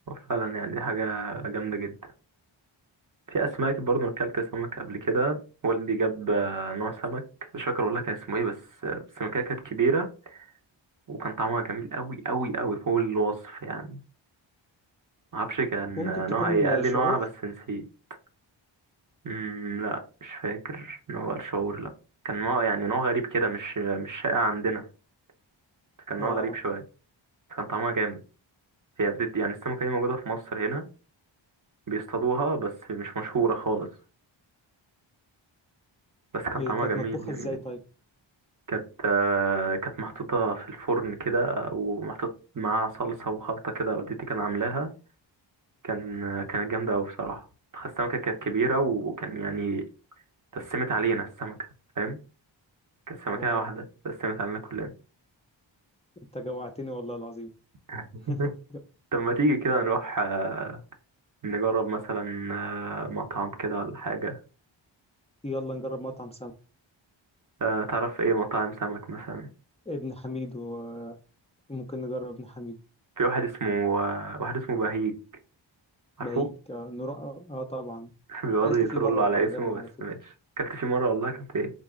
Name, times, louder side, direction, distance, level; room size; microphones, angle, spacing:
voice 1, 0.3-1.9 3.3-5.4 5.6-10.4 11.1-14.0 15.3-17.8 19.2-21.9 22.2-24.8 26.1-26.8 27.5-28.2 29.0-30.8 31.9-33.9 36.3-37.6 38.7-44.9 45.8-47.4 47.7-49.9 50.5-51.6 52.0-52.2 53.1-54.9 57.9-58.5 59.1-60.8 61.4-64.4 67.6-69.5 73.2-75.1 76.2-76.5 78.3-80.2 80.6-81.7, right 3 dB, 40° right, 0.9 m, -28 dB
voice 2, 16.0-17.2 26.2-26.6 36.5-37.8 53.3-53.6 56.3-57.5 58.2-58.4 58.7-58.8 65.4-66.5 69.9-71.2 71.7-72.8 76.2-78.1 78.6-79.9, left 1 dB, 15° left, 0.5 m, -35 dB
4.0 x 2.9 x 3.6 m
wide cardioid pair, 75°, 47 cm